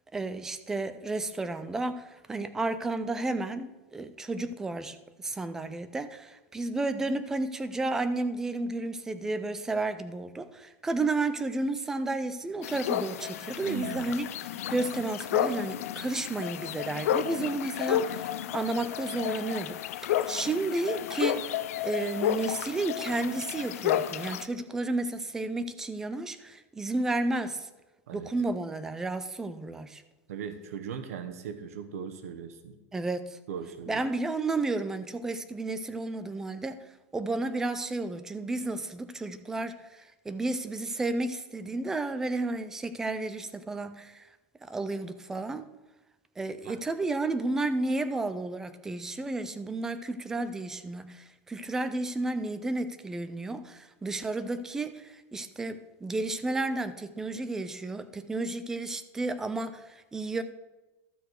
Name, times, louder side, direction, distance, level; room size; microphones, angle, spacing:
voice 1, 0.1-14.3 14.7-21.5 21.8-27.7 28.1-30.0 32.9-33.4 33.9-36.8 37.1-44.3 44.6-45.7 46.4-60.4, right 2 dB, 5° right, 0.3 m, -32 dB
sound 1, 12.6-24.5, left 11 dB, 80° left, 0.5 m, -32 dB
voice 2, 13.7-14.2 28.1-28.3 30.3-32.7 33.5-34.0 46.6-46.8, right 7 dB, 85° right, 1.0 m, -39 dB
12.5 x 6.5 x 4.5 m
supercardioid pair, 175°, 8 cm